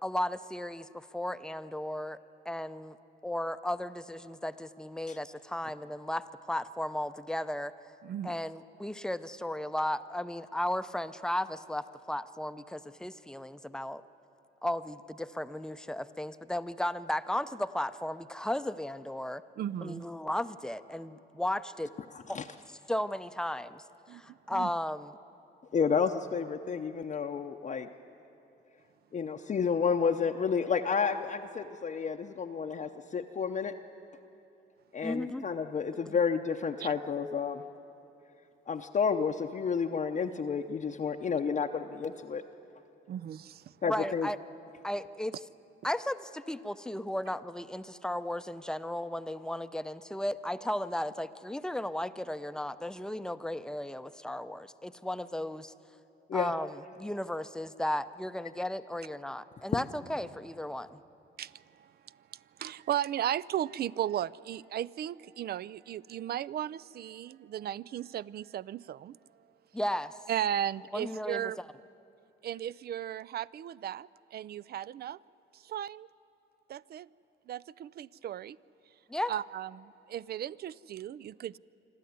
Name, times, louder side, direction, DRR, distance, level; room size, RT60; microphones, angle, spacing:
voice 1, 0.0-2.2 2.5-3.0 3.2-7.7 8.2-14.0 14.6-19.4 19.8-21.9 22.3-22.4 22.9-23.8 24.1-25.1 35.0-35.5 36.1-36.2 43.8-44.4 44.8-45.3 45.8-55.7 56.3-61.0 69.7-70.2 70.9-71.5 79.1-79.3, left 1 dB, 5° left, 12 dB, 0.6 m, -35 dB
voice 2, 8.0-8.4 19.6-20.2 24.1-24.7 36.8-36.9 43.1-43.7 44.9-45.0 61.4-69.2 70.3-71.6 72.4-75.2 75.5-76.1 76.7-77.1 77.5-78.6 79.3-81.6, right 11 dB, 55° right, 20 dB, 0.4 m, -36 dB
voice 3, 22.1-22.4 25.7-27.9 29.1-33.7 34.9-37.6 38.7-42.4 43.8-44.3 56.3-56.5, left 6 dB, 40° left, 3 dB, 0.7 m, -31 dB
26.5 x 12.5 x 9.4 m, 2.9 s
cardioid pair, 90°, 20 cm